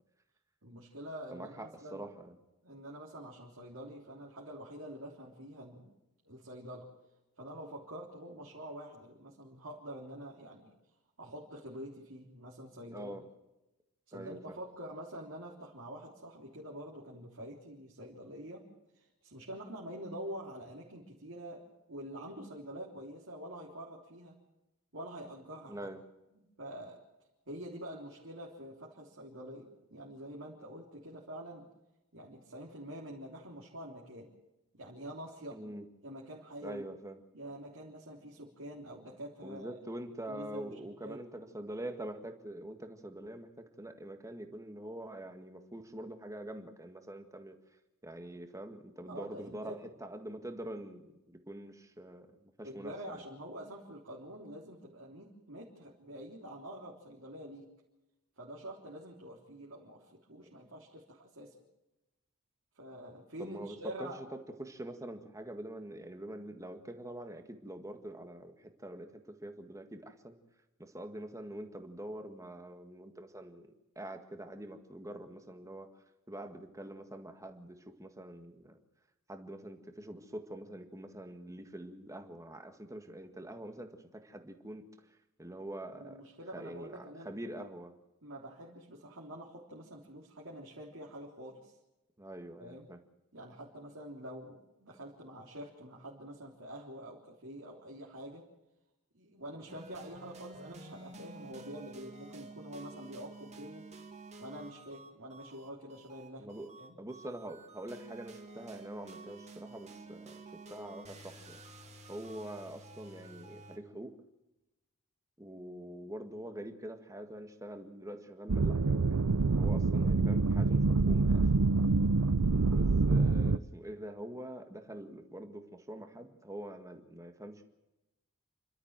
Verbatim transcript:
المشكلة إن معاك أنا حق مثلا الصراحة يعني. إن أنا مثلا عشان صيدلي، فأنا الحاجة الوحيدة اللي بفهم فيها ال- الصيدلة. فأنا لو فكرت هو مشروع واحد مثلا هقدر إن أنا يعني أحط خبرتي فيه مثلا صيدلة. اه صدقني ايوه فاهم. بفكر مثلا ان انا افتح مع واحد صاحبي كده برضه كان دفعتي صيدليه. بس المشكله ان احنا عمالين ندور على اماكن كتيره، واللي عنده صيدليه كويسه ولا هيفرط فيها ولا هيأجرها حتى. ايوه فهي دي بقى المشكله في فتح الصيدليه، يعني زي ما انت قلت كده فعلا. يعني تسعين في المية من نجاح المشروع المكان، يعني يا ناصيه امم يا مكان حيوي، ايوه فاهم. يا مكان مثلا فيه سكان او دكاتره وبالذات وانت بيزا وكمان انت وشغالين. كصيدليه انت محتاج ت... وانت كصيدليه محتاج تنقي مكان يكون اللي هو يعني ما فيهوش برضه حاجه جنبك، يعني مثلا انت م... يعني فاهم انت اه بتدور ده بتدور على اجباري. حته على قد ما تقدر ان يكون مش ما فيهاش إجباري منافسه يعني. عشان هو أساسا في القانون لازم تبقى مية متر بعيد عن أقرب صيدلية ليك. فده شرط لازم توفيه، لو ما وفيتهوش ما ينفعش تفتح أساسا. طب ففين ما بتفكرش الشارع؟ طب تخش مثلا في حاجه بدل ما يعني بما ان لو كده كده طبعا يعني اكيد لو دورت على حته لو لقيت حته فيها صيدليه اكيد احسن. بس قصدي مثلا وانت بتدور مع وانت مثلا قاعد كده عادي ما تجرب مثلا اللي هو تبقى قاعد بتتكلم مثلا مع حد تشوف مثلا حد مثلا تقفشه بالصدفه مثلا يكون مثلا ليه في القهوه، اصل انت مش انت القهوه مثلا انت مش محتاج حد يكون اللي هو خ... المشكلة ما أنا بقول لك يعني أنا خبير قهوه. ما بحبش بصراحة إن أنا أحط مثلا فلوس حاجة أنا مش فاهم فيها حاجة خالص. ايوه ايوه فاهم. فاهم. يعني حتى مثلا لو دخلت مع شركة مع حد مثلا في قهوة أو كافيه أو أي حاجة، وانا مش فاهم فيها اي حاجه خالص، انا مش هبقى فاهم هو بيعمل ايه. ممكن يكون هو مثلا بيعك قدامي وانا مش فاهم، وانا ماشي وراه كده شبه ما اللهبل، ب- فاهم. بص انا هقول هقول لك حاجه انا شفتها يعني انا ما عملتهاش الصراحه بس آه، شفتها على واحد صاحبي يعني. هو اصلا يعني خريج حقوق وبرضه هو غريب كده في حياته يعني اشتغل دلوقتي شغال ملاح جنبنا. هو اصلا يعني فاهم حياته مش مفهومه يعني. بس آه، اسمه ايه ده هو دخل برضه في مشروع مع حد هو ما, ما يفهمش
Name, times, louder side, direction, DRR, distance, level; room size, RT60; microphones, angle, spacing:
voice 1, 0.6-2.1 2.6-5.9 6.3-6.9 7.4-10.8 11.2-13.1 14.1-18.7 18.9-21.6 21.9-24.3 24.9-25.9 26.3-27.0 27.5-31.7 32.1-34.3 34.7-35.6 36.0-36.8 37.3-39.7 40.3-40.7 41.0-41.2 49.1-49.8 52.6-57.7 58.4-61.5 62.8-64.2 85.9-87.4 88.2-91.7 92.6-92.9 93.3-98.4 99.1-103.8 104.4-106.5 106.8-107.0, equal, 60° right, -4 dB, 3.6 m, -46 dB
voice 2, 1.3-2.4 12.8-13.3 14.1-14.6 25.7-26.0 35.5-35.9 36.6-37.2 39.4-43.5 43.8-47.5 48.0-53.3 63.4-70.4 70.8-73.7 74.0-78.8 79.3-86.2 86.5-88.0 92.2-93.0 106.4-106.7 107.0-110.4 110.7-111.6 112.1-114.1 115.4-119.2 119.5-121.5 122.7-127.6, right 1 dB, 15° right, 6 dB, 1.8 m, -45 dB
sound 1, 99.7-113.8, right 3 dB, 30° right, 2.5 m, -51 dB
sound 2, 118.5-123.6, right 3 dB, 90° right, 0.6 m, -26 dB
29.5 x 12.5 x 7.5 m, 0.97 s
head